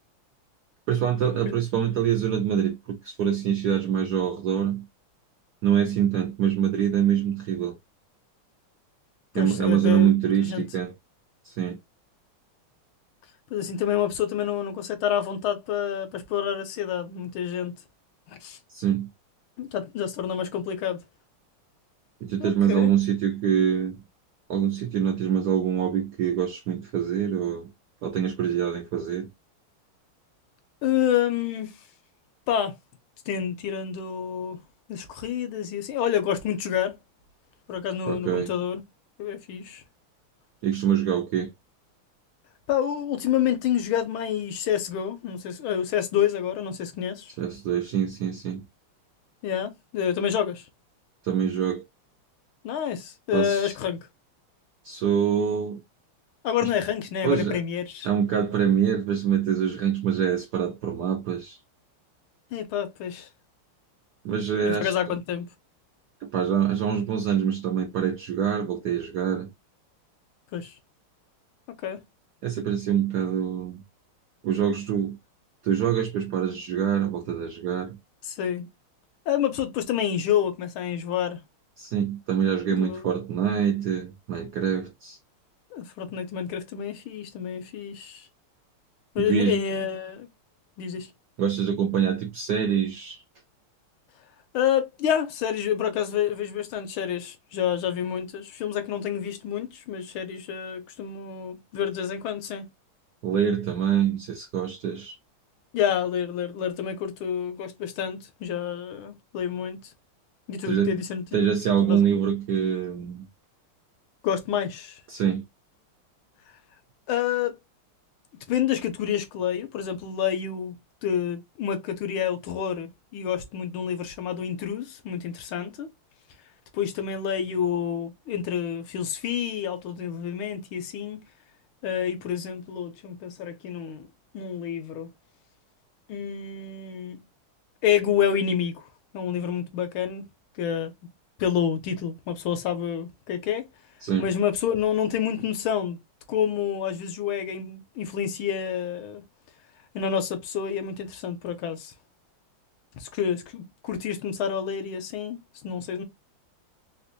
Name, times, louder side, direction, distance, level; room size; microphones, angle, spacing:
voice 1, 0.9-4.8 5.6-7.8 9.3-10.9 11.4-11.8 18.7-19.1 22.2-24.0 24.5-27.7 28.0-29.3 38.0-38.5 40.6-41.5 47.4-48.7 51.2-51.8 53.3-53.7 54.8-55.8 56.6-56.7 57.2-57.6 58.0-61.6 64.2-65.1 66.2-69.5 72.4-73.8 74.4-75.2 75.6-78.0 81.8-85.2 89.2-89.6 91.4-93.2 103.2-105.2 110.7-111.0 111.3-113.3 115.1-115.4 144.0-144.3, right 9 dB, 70° right, 0.9 m, -25 dB
voice 2, 9.3-10.1 10.5-10.6 13.5-17.8 18.3-18.6 19.6-21.0 22.4-22.9 30.8-31.7 32.5-32.7 33.3-34.6 34.9-37.0 37.7-38.8 39.2-39.8 42.7-47.3 49.4-50.6 52.6-54.0 56.4-58.1 62.5-63.3 64.6-65.5 70.5-70.7 71.8-72.0 78.3-78.7 79.3-81.4 82.7-83.0 85.7-88.3 89.1-90.3 90.8-91.1 94.5-102.7 105.7-109.8 110.5-111.2 111.8-112.0 114.2-115.0 117.1-117.5 118.5-125.9 126.8-131.2 131.8-134.1 134.3-135.1 136.1-137.2 137.8-138.8 139.1-140.2 140.6-140.9 141.4-143.6 144.2-146.0 146.3-149.2 149.9-151.9 152.9-156.0, left 9 dB, 75° left, 1.5 m, -28 dB
3.6 x 2.5 x 2.5 m
omnidirectional pair, 2.4 m